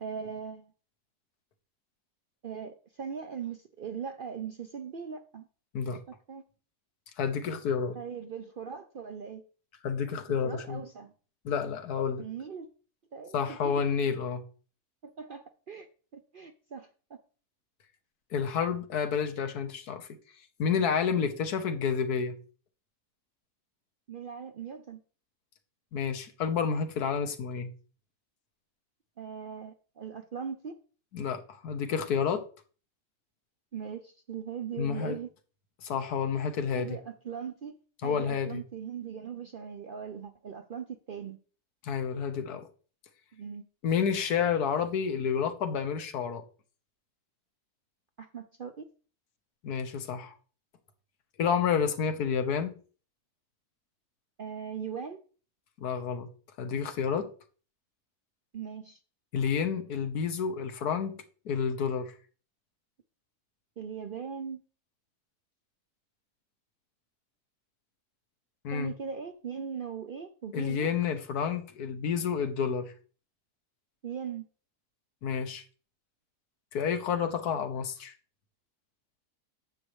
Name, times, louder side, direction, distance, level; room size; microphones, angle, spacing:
voice 1, 0.0-0.7 2.4-5.5 6.3-6.4 7.9-9.4 10.4-11.1 12.2-12.7 13.1-13.7 15.0-15.9 16.1-17.2 24.1-25.0 29.2-30.7 33.7-35.3 36.8-37.8 38.0-41.4 43.3-43.6 48.2-48.9 54.4-55.2 58.5-59.0 63.8-64.6 68.7-70.9 74.0-74.4, right 7 dB, 55° right, 0.6 m, -39 dB
voice 2, 7.2-8.0 9.8-10.8 11.4-12.2 13.3-14.4 18.3-20.1 20.6-22.3 25.9-27.7 31.1-32.4 34.8-35.2 35.8-37.0 38.0-38.6 41.8-42.7 43.8-46.4 49.6-50.4 51.4-52.7 55.8-56.3 56.6-57.3 59.3-61.2 61.4-62.1 68.6-68.9 70.5-72.9 75.2-75.6 76.7-78.1, left 6 dB, 80° left, 1.6 m, -30 dB
9.5 x 7.6 x 3.1 m
omnidirectional pair, 1.6 m